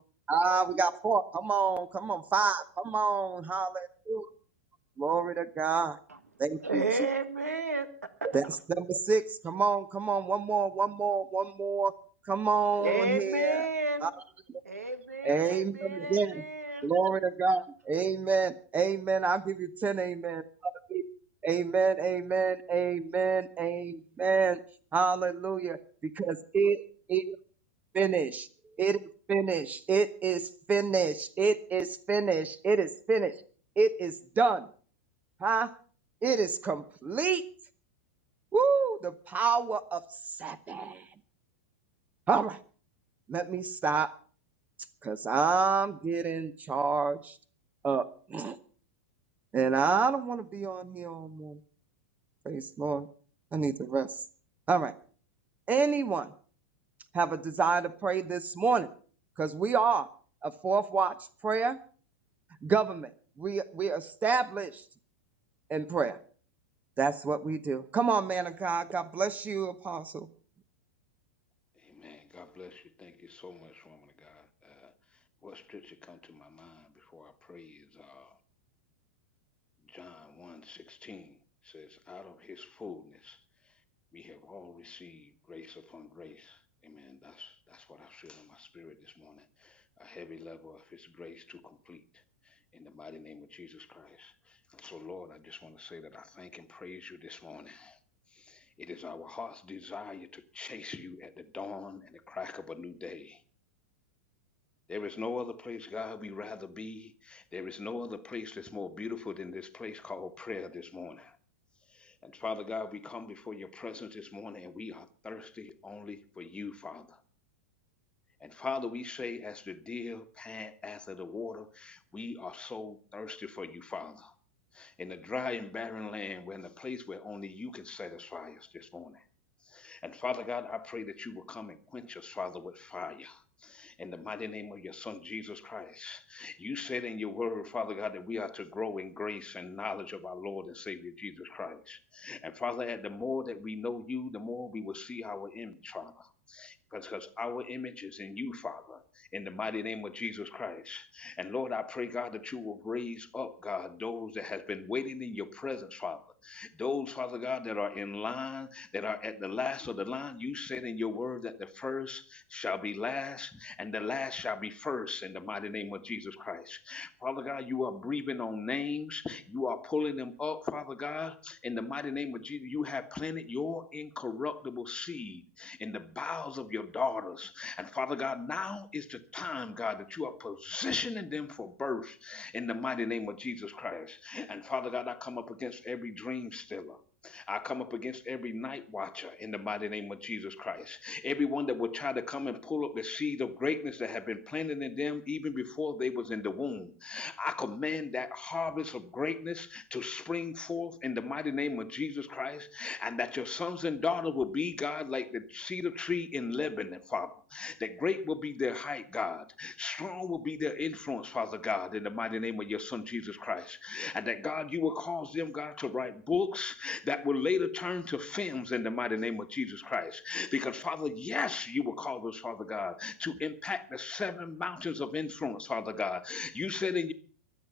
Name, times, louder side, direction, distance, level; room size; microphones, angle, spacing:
voice 1, 0.3-4.3 5.0-6.0 6.4-6.8 8.3-11.9 12.3-13.6 14.0-14.1 15.2-16.4 16.8-21.0 21.4-24.6 24.9-25.8 26.0-26.8 27.1-27.2 27.9-28.5 28.8-29.0 29.3-33.3 33.8-34.7 35.4-35.7 36.2-37.4 38.5-40.0 40.3-41.1 42.3-42.6 43.3-44.1 45.0-47.4 47.8-48.0 48.3-48.6 49.5-51.6 52.4-53.1 53.5-54.1 54.7-54.9 55.7-56.3 57.1-58.9 59.4-60.1 60.4-61.1 61.4-61.8 62.6-63.1 63.4-64.8 65.7-66.2 67.0-70.3, right 5 dB, 20° right, 0.9 m, -28 dB
voice 2, 6.6-7.9 12.8-14.1 14.6-16.9, right 3 dB, 85° right, 1.6 m, -31 dB
voice 3, 71.9-74.9 75.4-78.3 79.9-81.3 81.6-83.4 84.1-86.6 86.8-92.0 92.7-94.3 94.7-98.0 98.5-103.4 104.9-111.3 111.9-117.2 118.4-124.3 124.7-129.2 129.7-227.1, left 4 dB, 15° left, 1.4 m, -37 dB
23.5 x 8.0 x 5.8 m
figure-of-eight pair, 100°, 8 cm